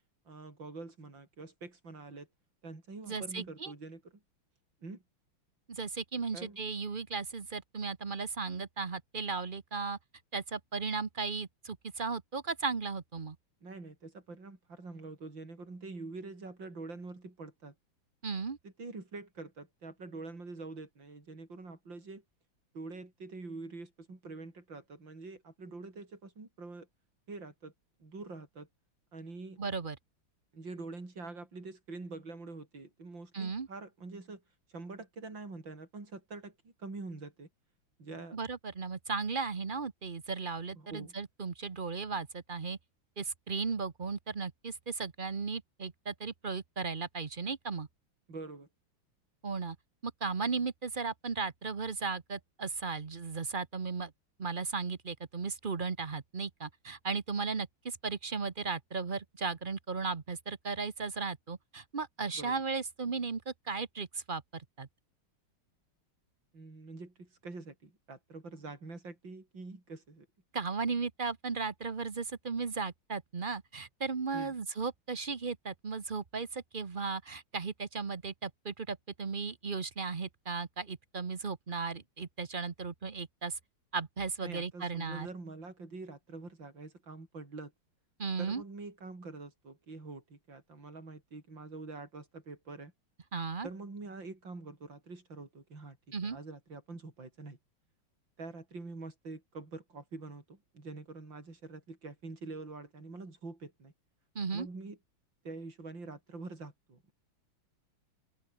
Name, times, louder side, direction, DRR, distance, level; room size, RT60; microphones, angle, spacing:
voice 1, 0.3-2.3 2.6-4.0 4.8-5.0 6.3-6.6 13.6-17.7 18.6-22.2 22.7-26.9 27.3-27.7 28.0-28.7 29.1-29.6 30.5-34.4 34.7-37.5 38.0-38.4 40.8-41.1 48.3-48.7 62.3-62.6 66.5-70.3 74.3-74.5 84.4-87.7 88.4-92.9 93.6-96.0 96.2-97.6 98.4-103.9 104.5-105.0 105.4-107.1, right 3 dB, 65° right, 6.3 m, -45 dB
voice 2, 3.0-3.7 5.7-10.0 10.3-13.4 18.2-18.6 29.6-30.0 33.3-33.7 38.3-42.8 43.2-47.9 49.4-49.8 50.0-54.1 54.4-64.9 70.5-83.6 83.9-85.3 88.2-88.6 93.3-93.7 96.1-96.4 104.3-104.7, right 4 dB, 35° right, 1.0 m, -36 dB
open air
omnidirectional pair, 2.2 m